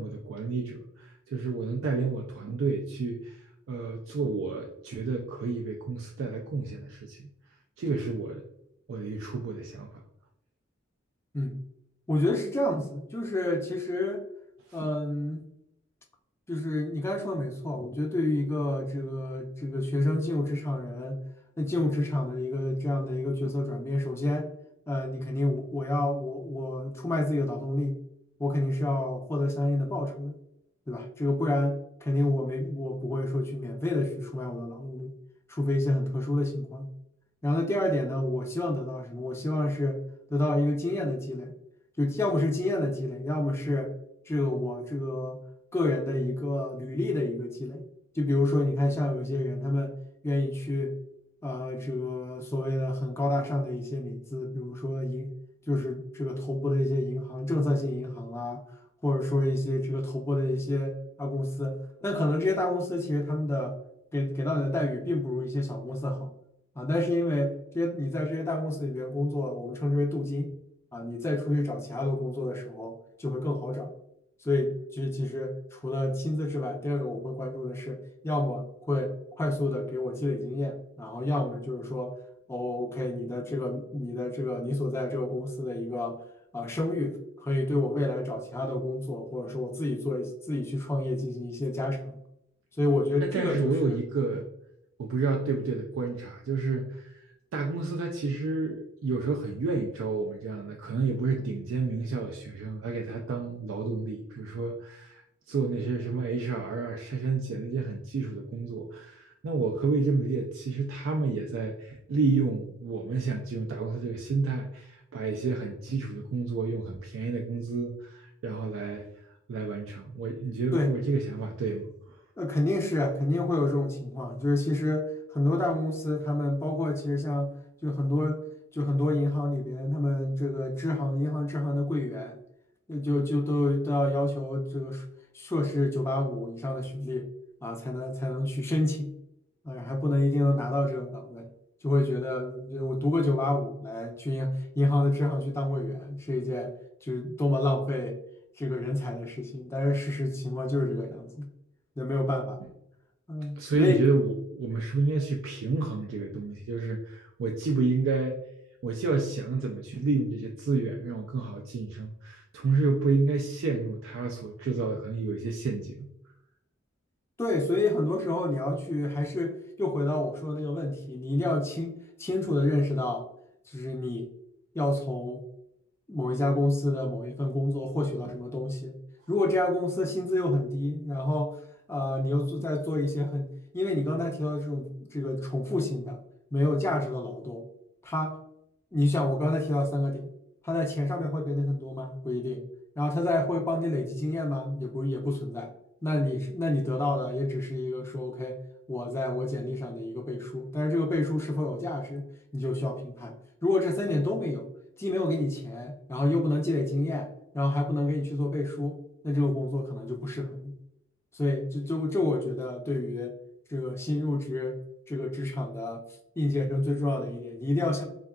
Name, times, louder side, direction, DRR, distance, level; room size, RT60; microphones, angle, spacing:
voice 1, 0.0-7.3 7.8-8.4 8.9-10.0 14.7-14.9 93.2-94.5 95.0-97.2 97.5-122.2 153.6-158.4 158.8-166.1, right 4 dB, 85° right, 1 dB, 0.3 m, -30 dB
voice 2, 12.1-14.2 14.7-15.5 16.5-21.2 21.6-24.5 24.9-28.0 28.4-30.3 30.9-35.1 35.5-36.9 37.4-41.5 42.0-43.9 44.3-45.4 45.7-47.8 48.2-50.0 50.2-51.0 51.4-55.3 55.7-58.6 59.0-63.8 64.1-66.3 66.8-70.5 70.9-73.9 74.4-82.2 82.5-86.2 86.5-92.2 92.8-94.0 120.7-120.9 122.4-127.5 127.8-128.4 128.7-132.4 132.9-135.0 135.3-137.3 137.6-139.1 139.6-141.5 141.8-146.7 147.0-148.2 148.6-151.5 152.0-152.6 153.3-154.0 167.4-171.9 172.2-173.2 173.7-174.3 174.7-175.4 176.1-179.0 179.3-181.6 181.9-186.2 186.5-187.6 188.0-188.4 188.9-190.3 190.6-192.6 193.0-195.7 196.0-198.6 198.9-202.3 202.5-203.3 203.6-204.7 205.0-209.0 209.2-210.7 211.3-213.4 213.7-214.8 215.1-216.0 216.4-218.1, left 1 dB, 15° left, 3 dB, 0.3 m, -29 dB
3.4 x 2.4 x 2.2 m, 0.78 s
head